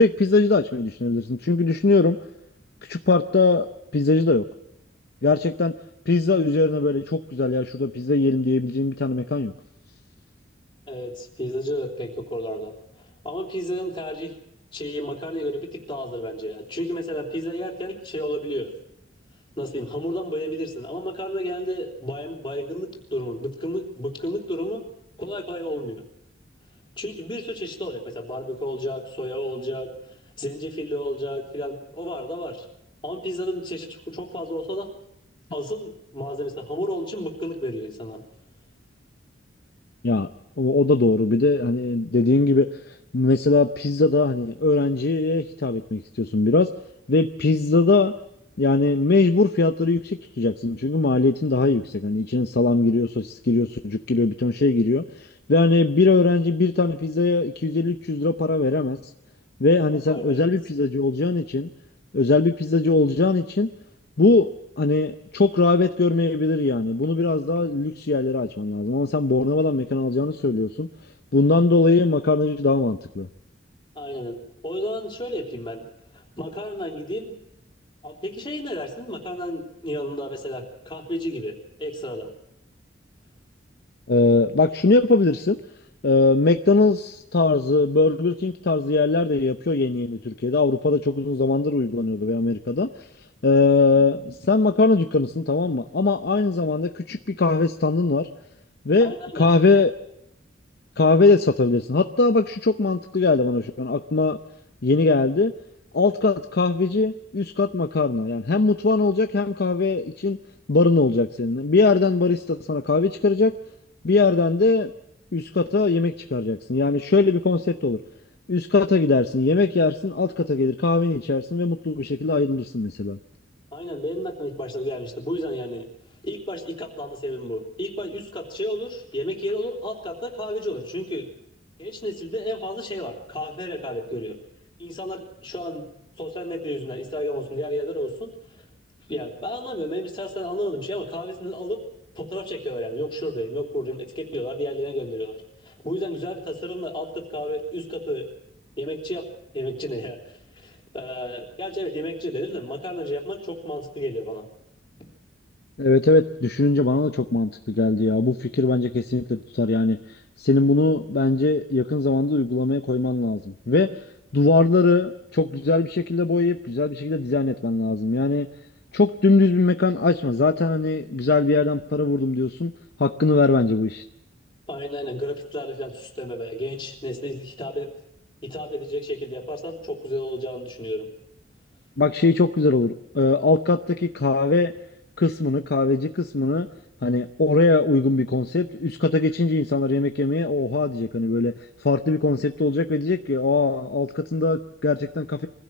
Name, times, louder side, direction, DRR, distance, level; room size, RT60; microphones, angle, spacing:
voice 1, 0.0-2.2 2.8-4.4 5.2-5.7 6.1-9.5 40.0-40.3 40.6-46.7 47.1-48.1 48.6-59.1 59.6-61.7 62.1-63.7 64.2-64.5 64.8-70.9 71.3-73.3 84.1-85.6 86.0-92.9 93.4-98.3 98.8-99.9 101.0-104.4 104.8-105.5 105.9-110.4 110.7-113.5 114.0-114.9 115.3-118.0 118.5-123.2 155.8-163.9 164.3-168.5 168.9-172.7 173.0-174.0 182.0-184.7 185.2-186.7 187.0-191.5 191.8-195.5, left 3 dB, 60° left, 8 dB, 0.7 m, -21 dB
voice 2, 10.9-14.4 14.7-18.7 19.6-24.8 25.2-26.0 27.0-32.7 33.0-34.9 35.5-38.2 60.1-60.4 74.0-75.8 76.1-77.4 78.0-81.5 81.8-82.3 99.0-99.5 123.7-125.9 126.2-131.3 131.8-134.4 134.8-135.8 136.2-138.3 138.6-138.7 139.1-141.8 142.2-148.3 148.8-149.3 149.5-154.5 174.7-177.9 178.4-181.1, equal, 25° left, 0 dB, 3.5 m, -31 dB
23.5 x 16.0 x 7.5 m, 0.85 s
head